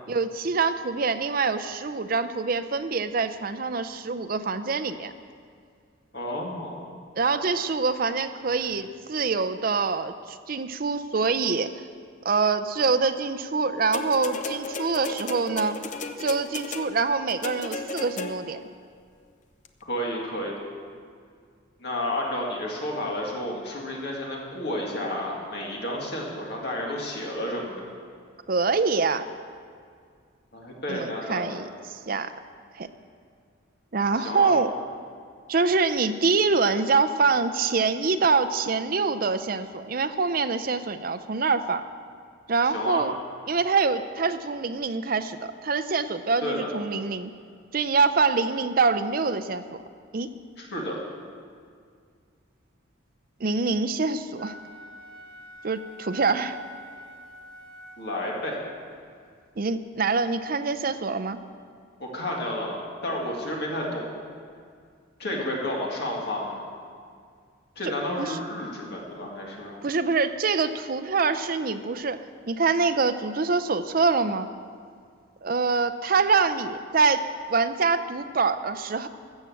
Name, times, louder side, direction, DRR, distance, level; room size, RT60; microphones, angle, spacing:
voice 1, 0.1-5.1 7.2-11.7 12.2-15.8 16.2-18.6 28.5-29.3 30.9-32.3 32.8-32.9 33.9-34.7 35.5-41.8 42.5-43.1 43.5-47.3 47.7-49.8 50.1-50.3 53.4-54.6 55.6-56.6 59.6-61.4 67.8-68.4 69.8-72.2 72.5-74.5 75.4-79.1, right 4 dB, 45° right, 10 dB, 0.5 m, -25 dB
voice 2, 6.1-6.8 8.6-8.7 19.9-20.6 21.8-27.9 30.5-31.6 34.2-34.5 42.7-43.1 46.4-46.7 50.6-51.0 58.0-58.6 62.0-64.2 65.2-66.6 67.8-69.8, left 1 dB, 55° left, -2 dB, 2.1 m, -31 dB
sound 1, 13.9-18.7 19.6-19.7, left 2 dB, 35° left, 0.6 m, -34 dB
Wind instrument woodwind instrument, 54.2-58.7, equal, 65° right, 2.0 m, -46 dB
13.5 x 7.5 x 7.1 m, 2.1 s
head